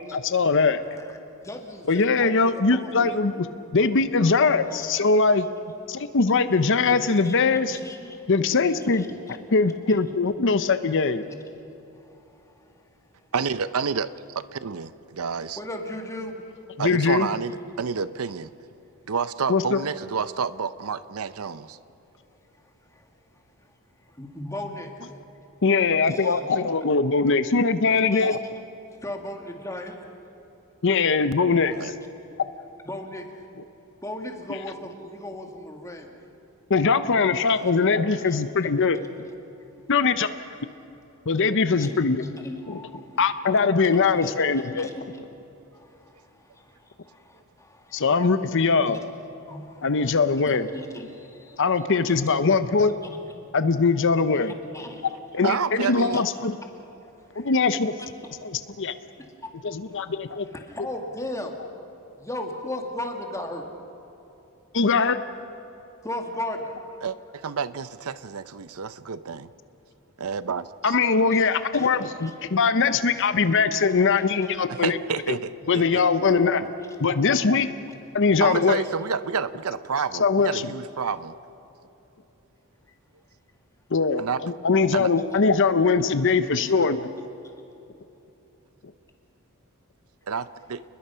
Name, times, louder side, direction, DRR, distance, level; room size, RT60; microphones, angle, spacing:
voice 1, 0.1-0.8 1.9-3.5 3.7-5.5 5.9-7.8 8.3-9.1 9.5-11.2 16.8-17.3 19.5-19.8 25.6-28.4 30.8-31.9 36.7-39.0 39.9-40.3 41.3-42.2 42.7-42.8 43.2-44.9 47.9-49.0 49.8-50.7 51.6-52.9 53.5-54.5 55.3-56.6 57.4-57.9 58.4-59.0 59.6-60.5 64.7-65.2 70.8-75.0 75.3-75.4 75.7-76.6 77.0-77.7 78.1-78.8 80.2-80.6 83.9-87.1, left 4 dB, 60° left, 11 dB, 0.8 m, -21 dB
voice 2, 0.8-1.2 1.4-3.2 3.6-3.7 4.7-4.8 6.9-8.2 8.7-9.5 10.0-10.1 11.9-12.8 15.6-16.4 22.8-23.1 23.6-23.7 24.0-24.9 26.1-26.5 27.8-28.4 29.0-30.0 32.8-33.3 34.0-36.2 37.5-37.7 38.2-38.3 41.8-41.9 42.2-43.2 44.1-45.2 45.7-48.2 48.7-49.0 49.5-50.1 50.4-51.6 52.1-52.6 53.1-53.3 54.3-55.1 56.1-56.5 57.3-57.5 58.2-58.3 59.1-59.8 60.5-61.5 62.2-63.7 66.0-66.8 71.3-71.9 72.2-72.3 73.1-73.2 74.2-74.5 78.6-78.7 86.2-86.7, left 1 dB, 15° left, 3 dB, 2.2 m, -38 dB
voice 3, 13.3-14.1 14.3-15.6 16.8-18.5 19.1-21.8 31.7-31.9 55.4-56.2 67.0-69.5 70.2-71.0 74.7-76.0 76.6-76.7 78.4-81.3 84.2-84.4 84.9-85.1 90.3-90.8, right 6 dB, 70° right, 15 dB, 0.6 m, -29 dB
29.5 x 21.0 x 5.7 m, 2.9 s
head